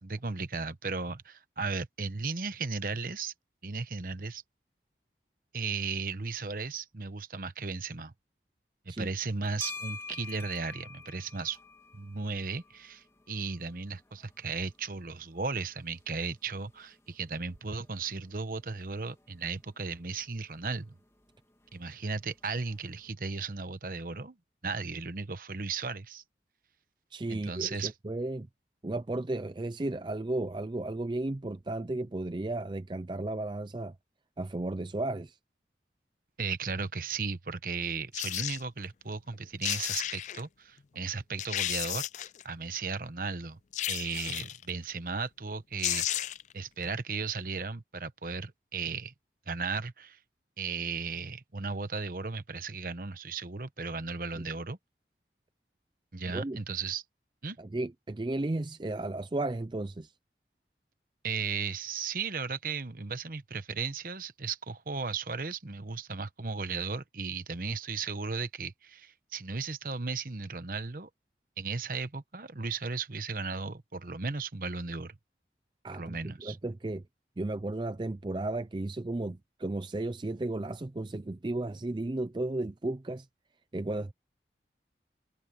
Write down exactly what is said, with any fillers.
bastante complicada, pero a ver, en líneas generales, líneas generales, eh, Luis Suárez me gusta más que Benzema. Me Sí, parece más un killer de área, me parece más un nueve y también las cosas que ha hecho, los goles también que ha hecho y que también pudo conseguir dos botas de oro en la época de Messi y Ronaldo. Imagínate alguien que les quita a ellos una bota de oro, nadie, el único fue Luis Suárez. sí, que, que Entonces, fue un aporte, es decir, algo, algo, algo bien importante que podría decantar la balanza a favor de Suárez. Eh, claro que sí, porque fue el único que les pudo competir en ese aspecto, en ese aspecto goleador, a Messi y a Ronaldo. Eh, Benzema tuvo que esperar que ellos salieran para poder eh, ganar eh, una bota de oro, me parece que ganó, no estoy seguro, pero ganó el Balón de Oro. Ya, Bueno, entonces, ¿mm? ¿a quién, a quién eliges? Eh, a, a Suárez, entonces. Eh, sí, la verdad que en base a mis preferencias, escojo a Suárez, me gusta más como goleador y también estoy seguro de que si no hubiese estado Messi ni Ronaldo, en esa época Luis Suárez hubiese ganado por lo menos un Balón de Oro, por Ah, lo por menos. supuesto, es que yo me acuerdo de una temporada que hizo como, como seis o siete golazos consecutivos, así digno todo del Puskás, eh, cuando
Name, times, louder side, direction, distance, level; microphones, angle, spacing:
voice 1, 0.0-3.3 3.6-4.4 5.5-8.1 8.9-11.6 11.9-21.0 21.7-24.4 24.6-26.2 27.3-27.9 36.4-43.6 43.9-46.1 46.5-49.1 49.5-50.2 50.6-54.8 56.1-57.0 57.4-57.6 61.2-71.1 71.6-75.2 75.9-76.6, right 4 dB, 50° right, 1.0 m, -35 dB
sound 1, 9.2-23.1, left 3 dB, 15° left, 2.5 m, -50 dB
voice 2, 27.1-28.5 28.8-33.9 34.4-35.4 54.4-54.5 56.3-56.6 57.6-60.1 75.8-77.0 77.4-83.3 83.7-84.1, right 2 dB, 25° right, 0.4 m, -34 dB
sound 2, 38.1-38.6 39.3-39.4 39.6-40.4 41.0-41.1 41.4-42.4 43.7-44.6 45.5-45.6 45.8-46.5 46.8-46.9, left 13 dB, 40° left, 0.3 m, -33 dB
head